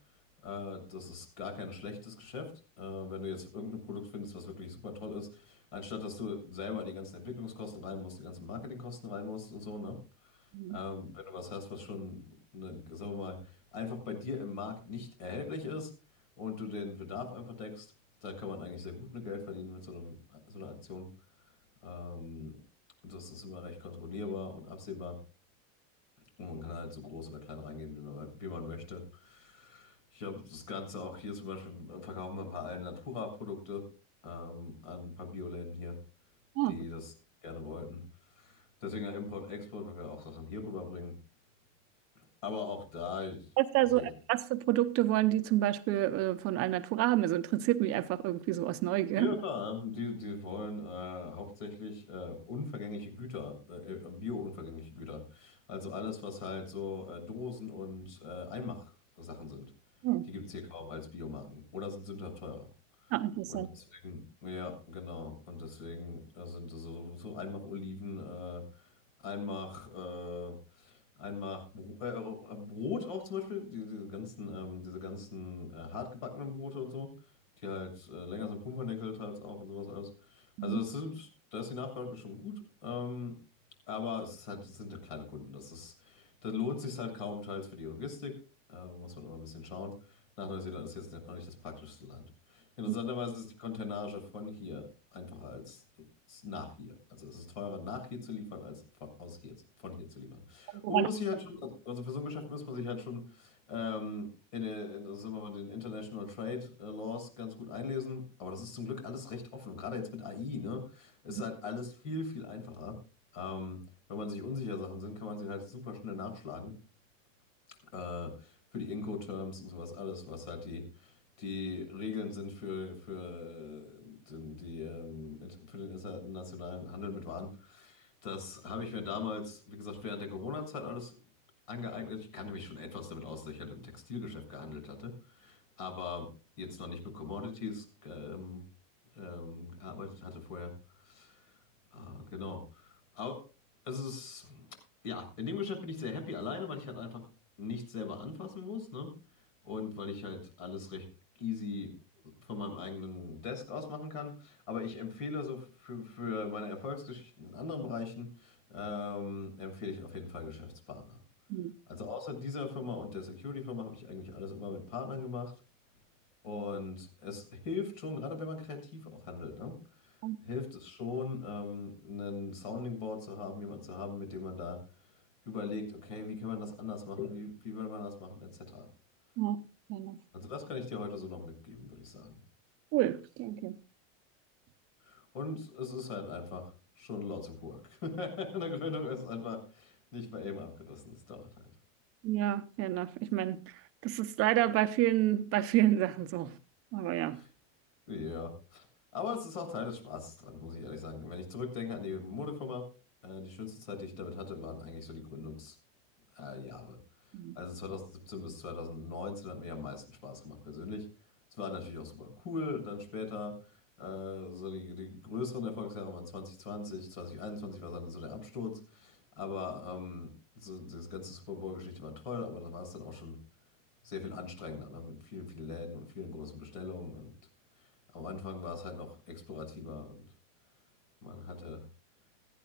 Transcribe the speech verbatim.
Äh, das ist gar kein schlechtes Geschäft. Äh, wenn du jetzt irgendein Produkt findest, was wirklich super toll ist, anstatt dass du selber die ganzen Entwicklungskosten rein musst, die ganzen Marketingkosten rein musst und so, ne? Mhm. Ähm, wenn du was hast, was schon, ne, sagen wir mal, einfach bei dir im Markt nicht erhältlich ist und du den Bedarf einfach deckst, da kann man eigentlich sehr gut mit Geld verdienen mit so, einem, so einer Aktion. Ähm, das ist immer recht kontrollierbar und absehbar. Und man kann halt so groß oder klein reingehen, wie man, wie man möchte. Ich habe das Ganze auch hier zum Beispiel, verkaufen wir ein paar Alnatura-Produkte ähm, an ein paar Bioläden hier, hm. die das gerne wollten. Deswegen ein Import, Export, wenn wir auch Sachen hier rüberbringen. Aber auch da... Was, da so, was für Produkte wollen die zum Beispiel äh, von Alnatura haben? Also interessiert mich einfach irgendwie so aus Neugier. Ja, klar. Die, die wollen äh, hauptsächlich äh, unvergängliche Güter, äh, bio-unvergängliche Güter. Also alles, was halt so äh, Dosen und äh, Einmachsachen sind. Hm. Die gibt es hier kaum als Biomarken. Oder sind sündhaft teurer. Ah, interessant. Und deswegen, ja, genau. Und deswegen äh, sind das so, so Einmach-Oliven, äh, Einmach... Äh, Einmal äh, Brot auch zum Beispiel, diese ganzen, ähm, diese ganzen äh, hartgebackenen Brote und so, die halt äh, länger so pumpernickelt halt auch und sowas alles. Also das sind, da ist die Nachfrage schon gut, ähm, aber es, ist halt, es sind ja kleine Kunden. Das ist, da lohnt sich halt kaum teils für die Logistik, äh, muss man immer ein bisschen schauen. Nach Neuseeland ist jetzt noch nicht das praktischste Land. Interessanterweise ist die Containerage von hier einfacher als nach hier. Also es ist teurer nach hier zu liefern, als von, aus hier, von hier zu liefern. Man muss sich halt schon, also für so ein Geschäft muss man sich halt schon ähm, in, den, in das immer den International Trade Laws ganz gut einlesen. Aber das ist zum Glück alles recht offen. Gerade jetzt mit A I, ne, ist halt alles viel, viel einfacher. Ähm, wenn man sich unsicher Sachen sind, kann man sie halt super schnell nachschlagen. Äh, für die Incoterms und sowas alles, was halt die die Regeln sind für, für, den, die, für den internationalen Handel mit Waren. Das habe ich mir damals, wie gesagt, während der Corona-Zeit alles angeeignet. Ich kannte mich schon etwas damit aus, dass ich halt im Textilgeschäft gehandelt hatte, aber jetzt noch nicht mit Commodities ähm, ähm, gearbeitet hatte vorher. Ah, genau. Aber es ist, ja, in dem Geschäft bin ich sehr happy alleine, weil ich halt einfach nichts selber anfassen muss, ne? Und weil ich halt alles recht easy von meinem eigenen Desk aus machen kann. Aber ich empfehle so für, für meine Erfolgsgeschichten in anderen Bereichen, ähm, empfehle ich auf jeden Fall Geschäftspartner. Mhm. Also außer dieser Firma und der Security-Firma habe ich eigentlich alles immer mit Partnern gemacht. Und es hilft schon, gerade wenn man kreativ auch handelt, ne? Mhm. hilft es schon, ähm, ein Sounding Board zu haben, jemanden zu haben, mit dem man da überlegt, okay, wie kann man das anders machen, wie, wie will man das machen, et cetera. Ja. Also das kann ich dir heute so noch mitgeben, würde ich sagen. Cool, danke. Und es ist halt einfach schon lots of work. Eine Gründung ist einfach nicht mal eben abgerissen, es dauert halt. Ja, fair enough. Ich meine, das ist leider bei vielen, bei vielen Sachen so, aber ja. Ja, aber es ist auch Teil des Spaßes dran, muss ich ehrlich sagen. Wenn ich zurückdenke an die Modefirma, äh, die schönste Zeit, die ich damit hatte, waren eigentlich so die Gründungsjahre. Äh, Also zweitausendsiebzehn bis zweitausendneunzehn hat mir am meisten Spaß gemacht persönlich. Es war natürlich auch super cool. Dann später, äh, so die, die größeren Erfolgsjahre waren zwanzig zwanzig, zwanzig einundzwanzig war dann so der Absturz. Aber ähm, so, das ganze Super Bowl-Geschichte war toll, aber da war es dann auch schon sehr viel anstrengender, ne? Mit vielen, vielen Läden und vielen großen Bestellungen. Und am Anfang war es halt noch explorativer und man hatte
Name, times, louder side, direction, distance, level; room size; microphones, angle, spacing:
voice 1, 0.4-2.5 2.8-5.3 5.7-10.0 10.7-12.2 12.5-13.4 13.7-15.9 16.4-17.9 18.2-20.1 20.5-21.1 21.8-22.6 23.0-25.1 26.4-29.0 29.4-29.9 30.1-33.8 34.2-36.0 36.7-37.1 37.4-38.0 38.8-41.1 42.4-43.4 43.8-44.1 49.2-58.8 59.2-59.7 60.3-62.6 63.5-68.6 69.2-70.6 71.2-77.1 77.6-80.1 80.6-83.3 83.9-85.9 86.4-88.3 88.7-89.9 90.4-92.2 92.8-94.8 95.1-95.8 96.3-96.9 97.2-98.7 99.2-99.5 99.8-103.2 103.7-104.3 104.5-113.0 113.3-113.8 114.1-116.7 117.9-118.3 118.7-120.8 121.4-127.5 127.8-127.9 128.2-131.1 131.7-135.1 135.8-136.3 136.6-138.6 139.2-140.7 141.2-141.3 141.9-142.6 143.2-143.4 143.9-144.6 145.0-147.2 147.6-149.1 149.7-151.0 151.4-151.9 152.5-155.6 155.8-158.3 158.7-161.0 161.9-165.5 166.4-169.8 170.5-174.8 175.5-178.9 180.3-182.3 185.3-186.6 187.0-189.6 190.1-191.4 198.1-198.8 199.1-202.8 203.2-205.7 206.4-207.0 207.6-208.0 208.3-211.0 211.6-213.5 214.0-218.8 219.4-220.3 220.6-223.4 224.1-227.3 228.1-230.1 231.2-231.8, left 5 dB, 70° left, 7.4 m, -40 dB
voice 2, 43.6-49.3 60.0-60.2 63.1-63.7 80.6-80.8 92.9-93.0 100.7-101.1 111.3-111.4 161.5-161.7 170.2-170.4 179.4-179.6 179.9-180.2 182.9-183.8 192.2-193.6 194.0-196.6 196.9-197.4 207.3-207.6, right 14 dB, 35° right, 0.7 m, -29 dB
21.5 x 15.5 x 2.4 m
supercardioid pair, 150°, 39 cm